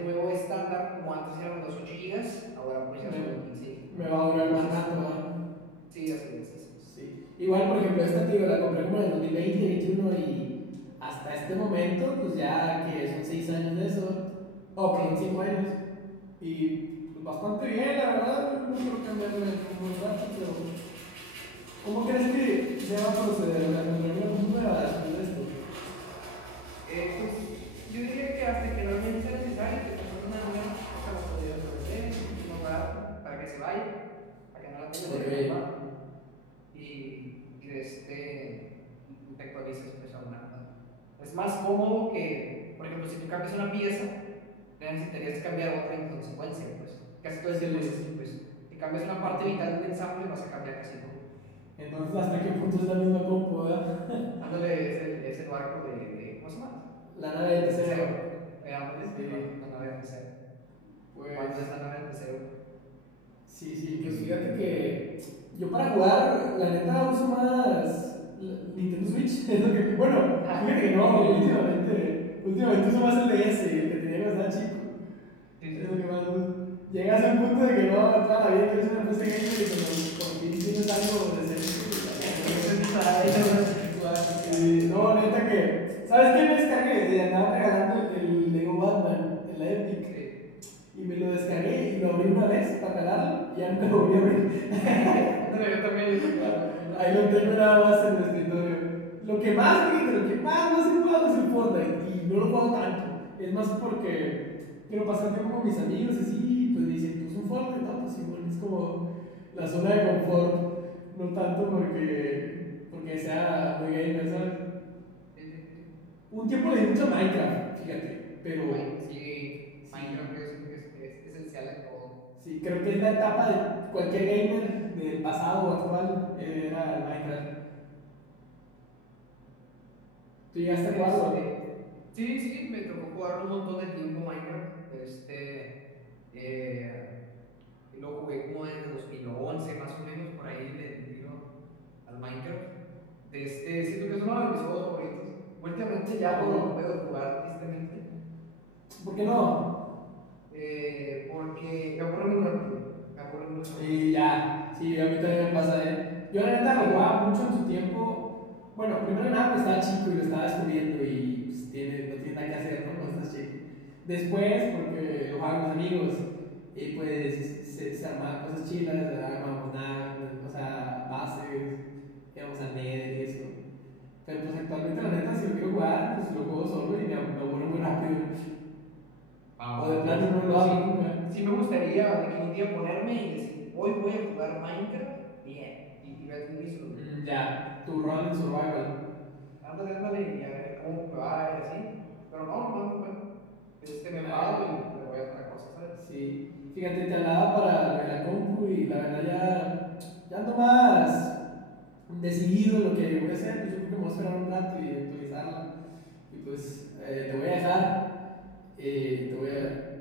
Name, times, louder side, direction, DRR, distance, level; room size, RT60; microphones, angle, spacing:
voice 1, 0.0-4.1 4.5-4.8 5.9-6.9 15.0-15.2 26.9-27.5 27.9-33.9 34.5-35.7 36.7-37.3 37.6-38.6 39.1-40.7 41.2-42.5 42.8-44.1 44.8-47.0 47.2-48.3 48.7-51.2 54.4-56.8 57.5-58.2 58.6-60.3 61.4-62.5 63.9-64.5 70.4-70.7 71.0-71.6 75.6-76.1 79.0-79.4 82.2-85.4 90.1-90.3 94.8-98.1 99.8-100.1 109.6-109.9 115.4-115.9 117.0-117.3 118.7-119.5 119.9-122.1 127.2-127.4 130.9-131.5 132.1-135.7 136.3-137.1 137.9-141.4 142.1-142.7 143.3-145.3 145.6-148.0 150.5-152.8 153.1-154.0 156.8-157.0 158.8-159.0 179.6-180.8 181.3-185.2 185.4-185.8 186.0-187.1 189.6-191.9 192.3-193.2 193.8-195.9 209.5-209.7, right 2 dB, 35° right, -1 dB, 0.8 m, -33 dB
voice 2, 3.0-3.3 3.9-5.3 7.0-7.1 7.4-10.5 11.0-14.2 14.8-15.7 16.4-16.7 17.1-20.6 21.8-25.5 35.1-35.5 47.6-47.9 49.2-49.5 51.8-54.2 57.1-58.0 59.1-59.4 61.1-61.5 63.6-65.0 65.5-67.9 68.4-72.1 72.4-74.9 75.7-76.5 76.9-82.7 83.2-83.5 84.4-85.7 86.1-90.0 90.9-95.3 96.1-96.6 96.9-98.8 99.2-103.1 103.4-104.4 104.9-109.0 109.5-110.6 111.1-112.5 112.9-114.6 116.3-117.6 117.8-118.1 118.4-118.9 119.9-120.3 122.5-127.5 130.5-131.4 146.2-146.6 149.0-149.6 153.8-154.5 154.8-156.0 156.3-158.2 158.7-161.4 161.7-163.6 164.0-166.2 166.8-167.4 167.8-171.7 172.4-173.5 174.3-178.3 179.8-181.2 186.9-187.5 187.9-188.9 194.2-194.6 196.1-196.3 196.8-199.8 200.3-201.2 202.1-205.6 206.3-206.7 206.9-208.0 208.8-209.7, equal, 5° left, -11 dB, 0.3 m, -27 dB
sound 1, 18.7-32.9, right 2 dB, 55° right, 1.1 m, -41 dB
sound 2, 79.2-84.8, left 2 dB, 65° left, 1.0 m, -37 dB
3.2 x 3.0 x 2.6 m, 1.5 s
figure-of-eight pair, 80°, 49 cm